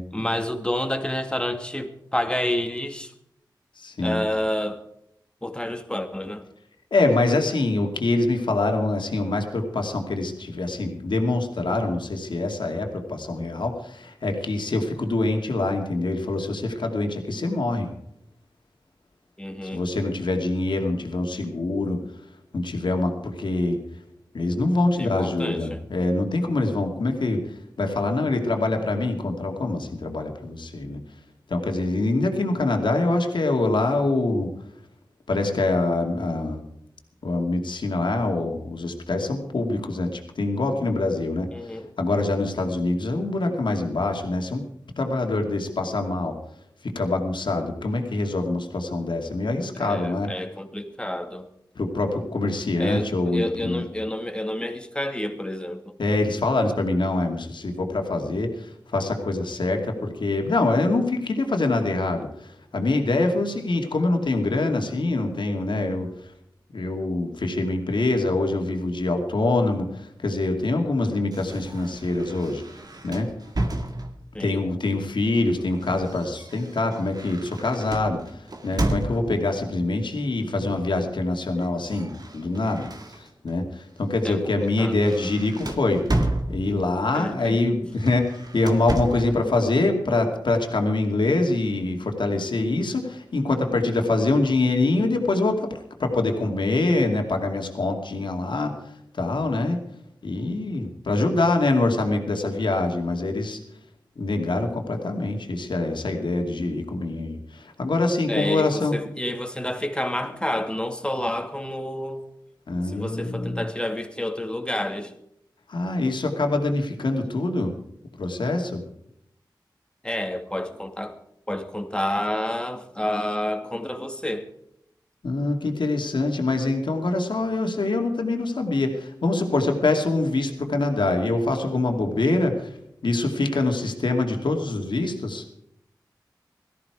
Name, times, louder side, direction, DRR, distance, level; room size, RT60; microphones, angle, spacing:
voice 1, 0.1-3.1 4.0-4.8 5.4-6.4 19.4-19.8 25.0-25.8 41.5-41.9 49.8-51.4 52.8-55.9 74.3-74.6 84.2-84.4 84.8-85.3 87.1-87.7 108.3-112.2 112.8-115.1 120.0-121.2 121.5-124.5, left 1 dB, 10° left, 6 dB, 2.3 m, -29 dB
voice 2, 3.8-4.2 6.9-17.9 19.6-22.0 22.5-23.8 24.3-31.0 31.5-34.5 35.3-36.6 37.2-44.6 45.0-46.3 46.8-50.3 51.8-53.8 56.0-66.3 66.7-72.6 73.0-73.3 74.4-86.2 86.5-99.8 100.2-103.6 104.2-109.0 112.7-113.7 115.7-117.7 118.2-118.8 125.2-132.8 133.0-135.4, left 2 dB, 80° left, 3 dB, 2.4 m, -25 dB
sound 1, 71.3-74.4 75.3-79.6 80.6-81.0 81.2-83.6 84.0-84.2 84.6-87.0 87.9-89.4, right 1 dB, 55° right, 2.1 m, -32 dB
18.0 x 14.0 x 4.9 m, 0.75 s
cardioid pair, 45°, 8 cm